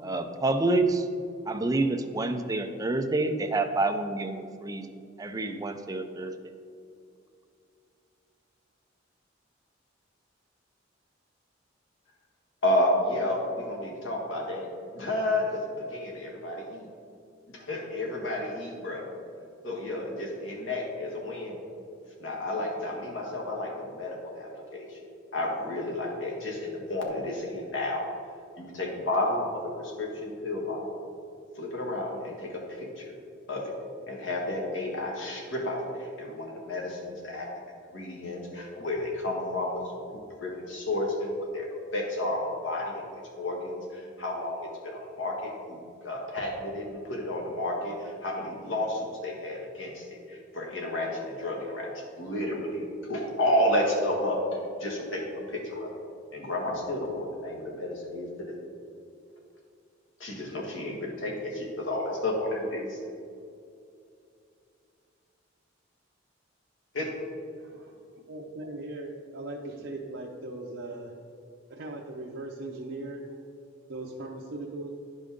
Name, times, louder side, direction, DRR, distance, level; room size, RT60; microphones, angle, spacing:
voice 1, 0.0-1.0 1.5-4.9 5.2-6.3, right 2 dB, 20° right, 6 dB, 0.4 m, -28 dB
voice 2, 12.6-14.7 14.9-16.9 17.5-19.1 19.6-21.6 22.2-25.0 25.3-28.1 28.6-30.8 31.5-33.1 33.5-33.7 34.1-37.5 37.9-41.1 41.5-51.9 52.2-55.9 56.3-58.5 60.2-63.0 66.9-67.1, left 1 dB, 75° left, -1 dB, 1.5 m, -31 dB
voice 3, 67.6-68.0 68.3-71.1 71.7-73.3 73.9-74.9, right 2 dB, 70° right, -3 dB, 0.7 m, -39 dB
10.5 x 5.2 x 3.6 m, 2.5 s
head